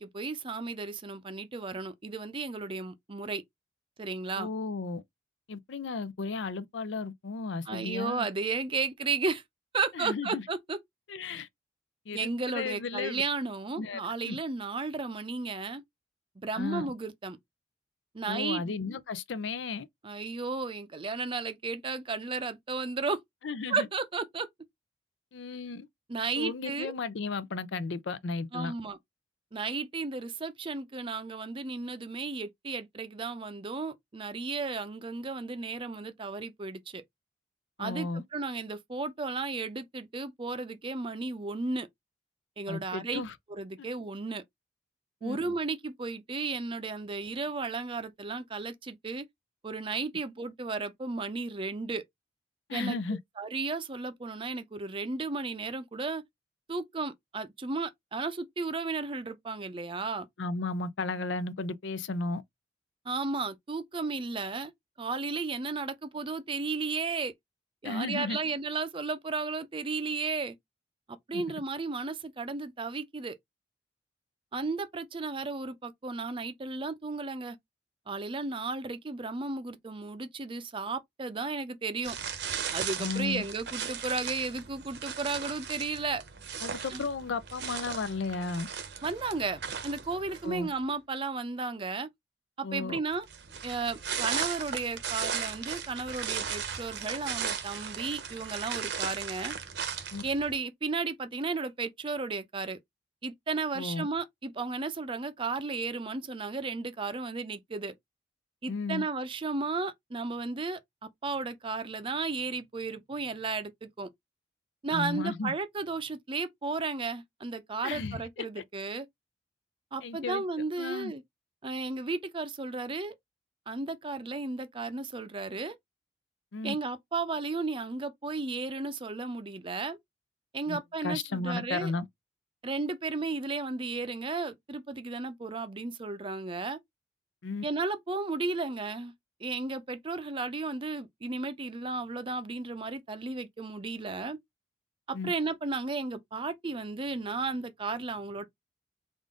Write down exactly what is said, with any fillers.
போய் சாமி தரிசனம் பண்ணிட்டு வரணும். இது வந்து எங்களுடைய முறை. சரிங்களா? ஓ! எப்படிங்க ஒரே அலுப்பாலாம் இருக்கும்? ஐயோ! அசதியா? அத ஏன் கேட்கிறீங்க? இருக்கிற எங்களுடைய இதுல கல்யாணம் காலையில நாலரை மணிங்க. ஆ. பிரம்ம முகூர்த்தம். ஓ! நைட் அது இன்னும் கஷ்டமே. ஐயோ! என் கல்யாண நாள கேட்டா கண்ல ரத்தம் வந்துரும். ம். நைட்டு தூங்கியிருக்கவே மாட்டீங்க அப்பனா கண்டிப்பா நைட்லாம். ஆமா. நைட்டு இந்த ரிசப்ஷனுக்கு நாங்க வந்து நின்னதுமே எட்டு, 8:30க்கு தான் வந்தோம். நெறைய அங்கங்க வந்து நேரம் வந்து தவறி போயிடுச்சு. ஓ! அதுக்கப்புறம் நாங்க இந்த ஃபோட்டோலாம் எடுத்துட்டு போறதுக்கே மணி ஒன்று. எங்களோட அச்சச்சோ! அறைக்கு போறதுக்கே ஒன்று. ஒரு ம். மணிக்கு போயிட்டு என்னுடைய அந்த இரவு அலங்காரத்தெல்லாம் கலைச்சிட்டு, ஒரு நைட்டிய போட்டு வரப்போ மணி ரெண்டு. எனக்கு சரியா சொல்ல போணும்னா, எனக்கு ஒரு ரெண்டு மணி நேரம் கூட தூக்கம் அ சும்மா ஆனா சுத்தி உறவினர்கள் இருப்பாங்க இல்லையா? ஆமாமா. கலகலன்னு கொஞ்சம் பேசணும். ஆமா. தூக்கம் இல்ல. காலையில என்ன நடக்க போதோ தெரியலையே! யார் யாரெல்லாம் என்னலாம் சொல்ல போறாங்களோ தெரியலையே! அப்டின்ற மாரி மனசு கடந்து தவிக்குது. அந்த பிரச்சனை வேற ஒரு பக்கம். நான் நைட்டெல்லாம் தூங்கலங்க. காலையில 4:30க்கு பிரம்ம முகூர்த்தம் முடிச்சுது. சாப்ட்டது தான் எனக்கு தெரியும். அதுக்கப்புறம் ம். எங்க கூட்டு போறாங்க, எதுக்கு கூட்டு போறாங்கன்னு தெரியல. அதுக்கப்புறம் உங்க அப்பா, அம்மாலாம் வரலையா? வந்தாங்க. அந்த ஓ! கோவிலுக்குமே எங்க அம்மா, அப்பாலாம் வந்தாங்க. அப்ப ஓ! எப்படின்னா, அ கணவருடைய கார்ல வந்து கணவருடைய பெற்றோர்கள், அவங்க தம்பி இவங்கலாம் ஒரு காருங்க. ம். என்னுடைய பின்னாடி பார்த்தீங்கன்னா, என்னோட பெற்றோருடைய காரு. இத்தன ஓ! வருஷமா இப்ப அவங்க என்ன சொல்றாங்க, "கார்ல ஏறுமான்னு" சொன்னாங்க. ரெண்டு காரும் வந்து நிக்குது. இத்தன ம். வருஷமா நம்ம வந்து அப்பாவோட கார்ல தான் ஏறி போயிருப்போம் எல்லா இடத்துக்கும். நான் ஆமா. அந்த பழக்க தோஷத்திலேயே போறேங்க. அந்த கார தொறக்கிறதுக்கு. ஐயோ! அப்பதான் ஐயோ! வந்து ஆ. அ எங்க வீட்டுக்கார் சொல்றாரு, "அந்த கார்ல இந்த கார்ன்னு சொல்றாரு. ம். எங்க அப்பாவாலயும் நீ அங்க போய் ஏறுன்னு சொல்ல முடியல." எங்க ம். அப்பா என்ன கஷ்டமான சொல்றாரு, தருணம். "ரெண்டு பேருமே இதுலயே வந்து ஏறுங்க. திருப்பதிக்கு தானே போறோம்." அப்படின்னு சொல்றாங்க. ம். என்னால போ முடியலங்க. எங்க பெற்றோர்களாலயும் வந்து இனிமேட்டு இல்ல அவ்வளோதான் அப்படின்ற மாரி தள்ளி வைக்க முடியல. ம். அப்புறம் என்ன பண்ணாங்க, எங்க பாட்டி வந்து நான் அந்த கார்ல அவங்களோட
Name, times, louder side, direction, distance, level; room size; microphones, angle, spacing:
voice 1, 0.0-3.4 4.0-4.5 7.7-9.4 9.7-10.8 12.1-15.8 16.4-17.4 18.1-18.6 20.0-23.2 23.7-24.5 26.1-26.9 28.5-29.0 29.5-37.0 37.8-41.9 42.6-43.2 43.6-44.4 45.2-49.2 49.6-52.0 52.7-53.0 53.4-56.2 56.7-60.3 63.1-64.7 65.0-67.3 67.8-70.6 71.3-73.4 74.5-77.6 78.1-82.2 82.7-86.2 86.9-87.0 89.0-92.1 92.6-93.3 93.6-99.5 100.2-102.8 103.2-107.9 108.6-110.8 111.2-114.1 114.8-119.1 119.9-121.2 121.6-123.1 123.7-125.8 126.6-130.0 130.5-131.9 132.6-136.8 137.6-139.1 139.4-144.4 145.1-148.4, right 3 dB, 30° right, 0.5 m, -34 dB
voice 2, 4.4-5.0 5.5-8.3 9.9-10.4 11.1-11.5 12.1-13.2 13.8-14.4 16.6-16.9 18.3-19.9 23.4-23.9 25.3-25.9 26.4-28.7 37.8-38.2 42.7-43.3 43.8-43.9 45.2-45.4 52.7-53.2 60.4-62.4 67.8-68.4 71.3-71.4 83.0-83.5 86.6-88.7 90.4-90.7 92.6-93.0 100.1-100.2 103.7-104.1 108.7-109.0 114.9-115.5 117.8-118.6 120.0-120.4 120.8-121.1 126.5-126.8 130.7-130.8 131.0-132.1 137.4-137.6 145.1-145.3, left 4 dB, 85° left, 0.5 m, -34 dB
sound 1, 82.0-90.7 93.2-100.6, right 7 dB, 65° right, 0.8 m, -37 dB
3.7 x 2.5 x 3.5 m
head